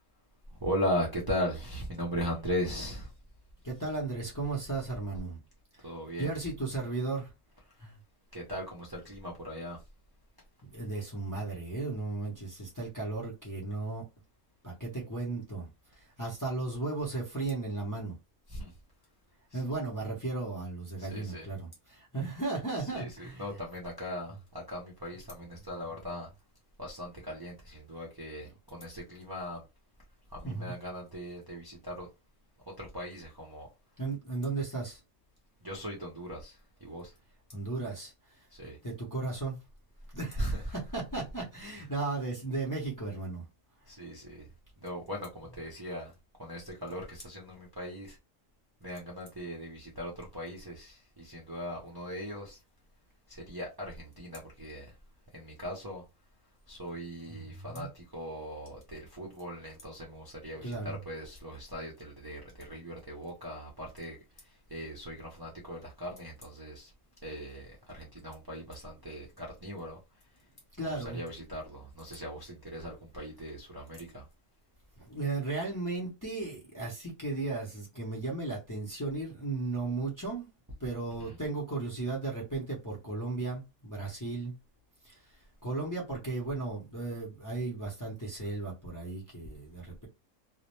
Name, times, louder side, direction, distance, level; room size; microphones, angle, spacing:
voice 1, 0.6-3.1 5.8-6.3 8.3-9.8 18.5-18.7 19.5-19.6 21.0-21.5 22.9-26.3 26.8-29.6 30.4-32.1 32.8-33.7 35.6-37.1 38.5-38.8 40.4-40.6 43.9-44.5 44.8-46.1 46.4-48.2 48.8-52.6 53.3-54.9 55.3-56.0 56.7-64.2 64.7-66.9 67.2-70.0 70.8-74.2 81.2-81.4, equal, 35° right, 0.3 m, -38 dB
voice 2, 3.6-5.4 6.2-7.3 7.8-8.0 10.6-14.0 14.6-15.7 16.0-18.2 19.5-23.4 28.4-28.5 30.4-30.8 34.0-35.0 37.5-38.4 38.8-39.6 40.1-43.4 57.2-57.9 60.6-61.0 70.8-71.2 75.0-80.5 80.8-84.6 85.0-85.2 85.6-90.1, right 3 dB, 20° left, 0.5 m, -35 dB
2.4 x 2.1 x 3.0 m
omnidirectional pair, 1.4 m